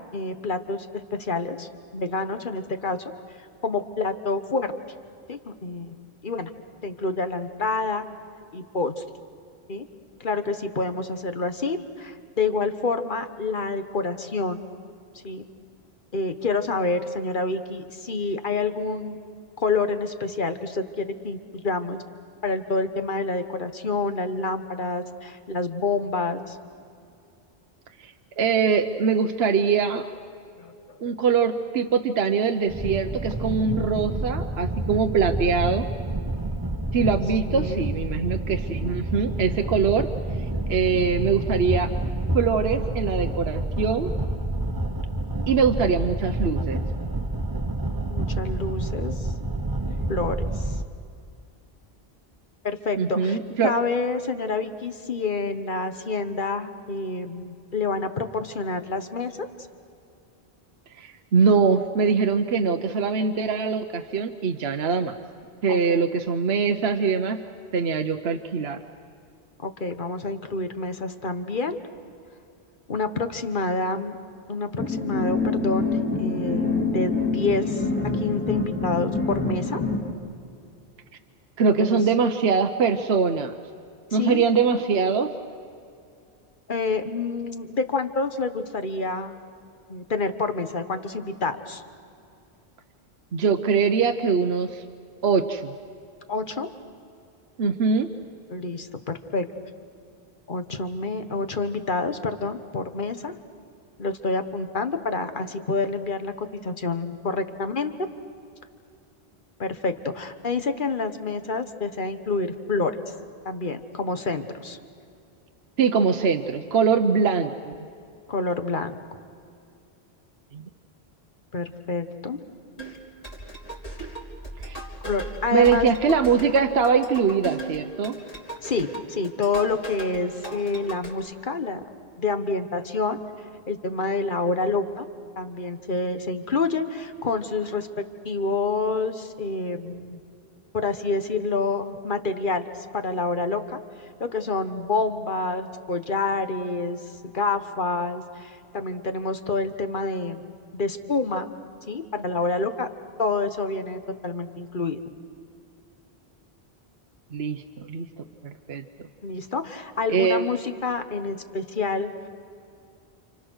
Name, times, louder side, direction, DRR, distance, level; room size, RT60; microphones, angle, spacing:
voice 1, 0.1-3.0 3.6-4.7 5.3-6.0 6.2-6.5 6.8-8.0 8.5-9.0 9.7-9.9 10.2-14.7 15.2-15.4 16.1-19.2 19.6-22.0 22.4-26.6 30.6-31.2 37.5-37.8 48.1-49.3 49.9-50.8 52.6-53.4 53.6-59.5 65.7-66.1 69.6-71.8 72.9-74.1 74.5-77.9 78.2-79.8 81.7-82.0 84.1-84.4 86.7-89.3 89.9-91.8 96.3-96.7 98.5-99.5 100.5-103.3 104.0-108.1 109.6-113.0 113.4-114.8 118.3-119.0 121.5-122.4 125.0-126.0 128.6-131.8 132.2-133.2 133.7-135.1 135.4-140.2 140.7-143.8 144.2-150.4 150.7-151.5 151.9-152.9 153.2-155.0 159.2-162.1, left 3 dB, 50° left, 8 dB, 1.4 m, -28 dB
voice 2, 28.0-30.1 31.0-35.9 36.9-40.1 40.7-41.9 42.3-44.1 45.5-46.8 53.0-53.7 61.0-65.1 65.6-67.4 67.7-68.8 81.6-83.5 84.1-85.3 93.3-94.8 95.2-95.7 97.6-98.1 115.8-117.7 120.5-120.7 124.6-124.8 125.5-128.2 157.3-158.1 158.4-158.8 160.1-160.4, right 5 dB, 75° right, 6 dB, 1.1 m, -22 dB
sound 1, 32.7-50.8, right 2 dB, 20° right, 1.1 m, -29 dB
sound 2, 74.8-80.1, left 3 dB, 10° left, 2.6 m, -26 dB
sound 3, 122.8-130.2 130.4-131.1, right 2 dB, 35° left, 3.9 m, -37 dB
29.5 x 27.5 x 6.4 m, 2.5 s
omnidirectional pair, 1.1 m